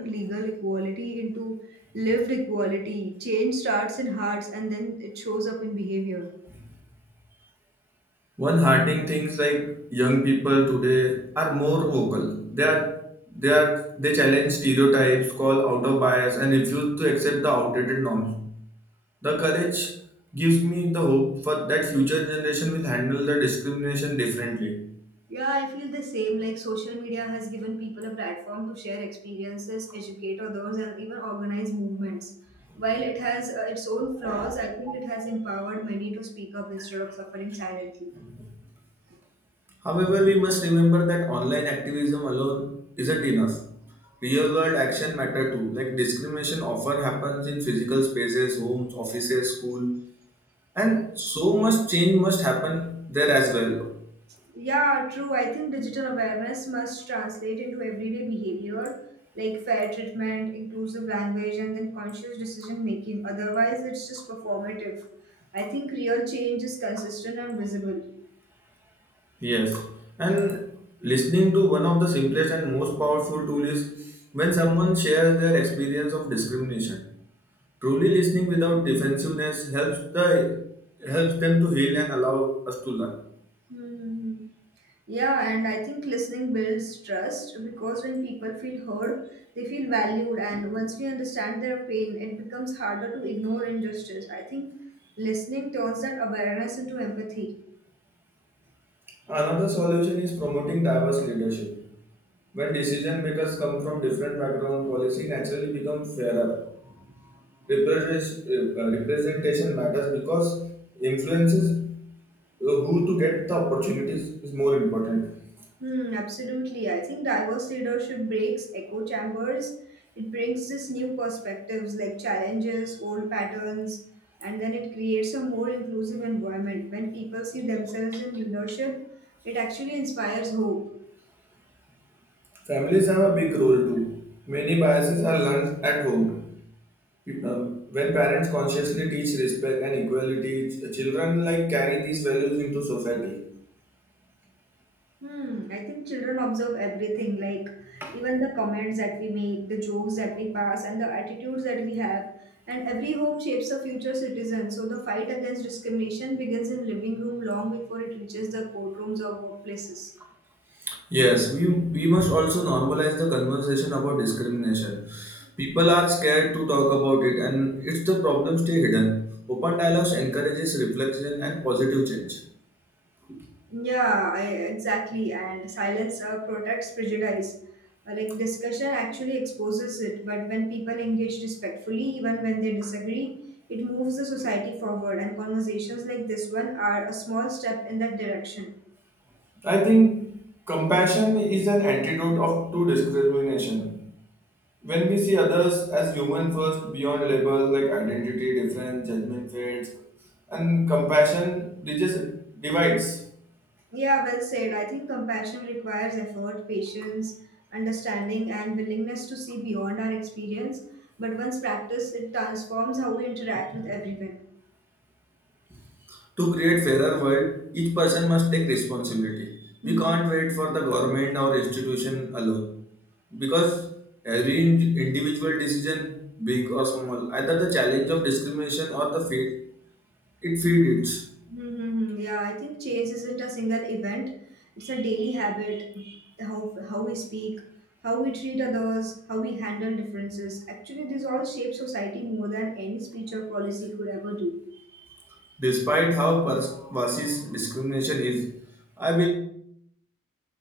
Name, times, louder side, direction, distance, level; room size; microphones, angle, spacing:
voice 1, 0.0-1.6 1.9-6.3 25.3-32.3 32.8-38.1 54.5-58.9 59.3-65.0 65.5-68.0 83.7-84.4 85.1-94.7 95.2-97.5 115.8-119.7 120.2-124.0 124.4-129.0 129.4-130.9 145.2-152.3 152.7-160.1 173.7-177.5 178.0-183.3 183.7-188.7 203.9-207.3 207.7-210.8 211.2-214.4 219.8-220.1 231.5-234.3 234.8-237.5 238.0-244.6 244.9-245.2, right 2 dB, 50° right, 1.3 m, -29 dB
voice 2, 8.4-13.0 13.3-18.4 19.2-19.9 20.3-24.8 34.2-34.5 38.4-38.5 39.8-43.6 44.2-50.0 50.8-53.9 69.4-69.9 70.2-70.7 71.0-77.0 77.8-80.6 81.0-83.2 99.3-101.8 102.5-106.7 107.7-110.7 111.0-112.0 112.6-115.4 132.7-134.2 134.5-136.5 137.3-143.4 148.0-148.2 160.9-172.4 189.6-190.4 190.7-194.0 194.8-199.9 200.5-203.2 216.1-222.7 223.3-223.9 224.2-229.5 230.4-231.3 245.6-248.6 249.0-249.3, equal, 10° right, 1.9 m, -24 dB
11.0 x 6.3 x 4.6 m
head